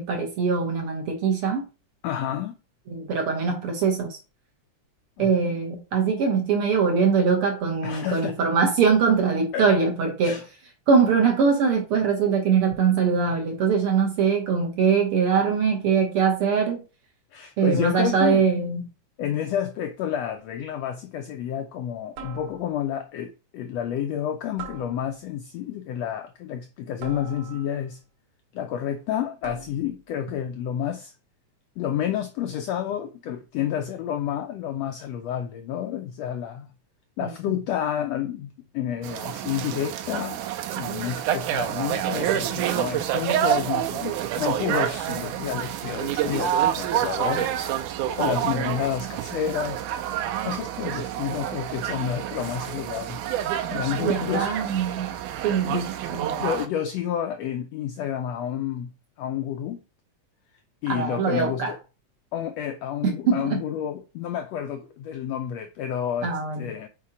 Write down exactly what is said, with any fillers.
parecido a una mantequilla, Ajá. pero con menos procesos. Eh, así que me estoy medio volviendo loca con, con información contradictoria, porque compro una cosa, después resulta que no era tan saludable. Entonces ya no sé con qué quedarme, qué, qué hacer, eh, Pues yo más creo allá que de... en ese aspecto la regla básica sería como un poco como la, eh, eh, la ley de Ockham, que lo más sencillo, que la, que la explicación más sencilla es la correcta. Así creo que lo más, lo menos procesado que tiende a ser lo más, lo más saludable, ¿no? O sea, la, la fruta eh, así directa. That count. Like a mere stream of perception. That's all you heard. When you get these glimpses of all the some stuff. Las mermeladas caseras, cosas que yo creo que son lo más saludable. Yo, yo sigo en Instagram a un, a un gurú y ah, lo, lo que me gusta, a un, a, un, a un gurú, no me acuerdo del nombre, pero ah, este, bueno.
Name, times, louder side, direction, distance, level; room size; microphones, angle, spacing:
voice 1, 0.0-1.7 2.9-4.2 5.2-10.4 10.9-16.8 17.6-18.9 37.2-37.5 54.0-55.1 55.4-56.3 60.9-61.7 63.0-63.6 66.2-66.6, right 6 dB, 60° right, 1.7 m, -22 dB
voice 2, 2.0-2.6 5.2-5.3 7.8-8.5 9.5-9.7 10.2-10.4 17.3-18.4 19.2-28.0 28.5-31.1 31.8-36.7 37.2-40.4 40.7-47.6 48.2-49.8 50.4-53.2 53.7-54.5 55.6-55.8 56.4-58.9 59.2-59.8 60.8-61.8 62.3-66.9, left 9 dB, 80° left, 1.5 m, -30 dB
sound 1, 20.4-20.7 22.2-22.9 24.6-25.4 27.0-27.9 29.4-30.0, right 6 dB, 75° right, 2.5 m, -42 dB
sound 2, 39.0-56.7, right 11 dB, 90° right, 2.3 m, -28 dB
5.8 x 4.6 x 4.8 m
omnidirectional pair, 3.6 m